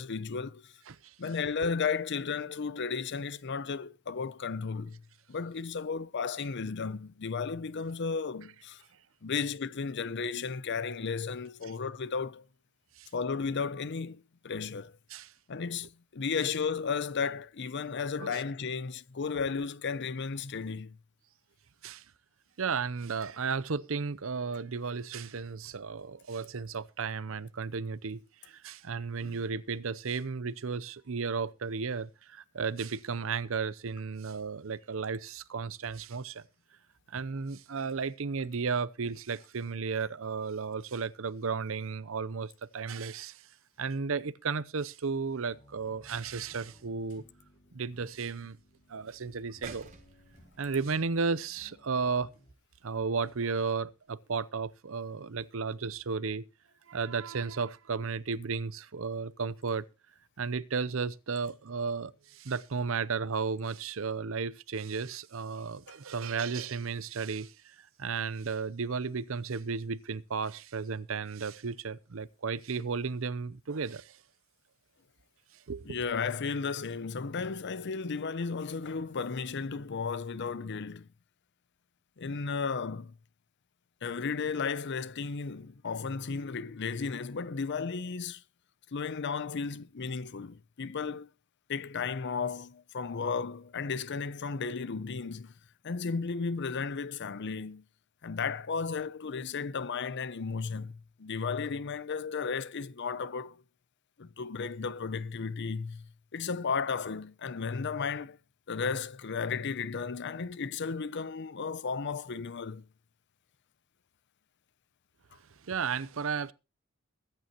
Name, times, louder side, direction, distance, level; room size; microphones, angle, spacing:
voice 1, 0.0-0.7 1.2-5.0 5.3-8.8 9.2-12.4 13.1-14.9 15.5-21.0 29.2-29.4 75.8-81.1 82.2-83.1 84.0-88.4 88.9-91.3 91.7-95.5 95.8-97.8 98.2-103.6 104.2-106.0 106.3-108.4 108.7-112.8, left 5 dB, 55° left, 0.6 m, -34 dB
voice 2, 22.6-36.4 37.1-43.4 43.8-47.2 47.7-48.6 48.9-49.9 50.6-52.3 52.8-56.4 56.9-59.9 60.4-74.2 75.7-76.0 115.6-116.5, right 5 dB, 65° right, 0.7 m, -34 dB
sound 1, 45.5-52.5, equal, 40° left, 4.1 m, -60 dB
sound 2, 49.6-51.8 52.3-52.4, right 3 dB, 35° right, 1.6 m, -50 dB
22.0 x 9.0 x 3.0 m
head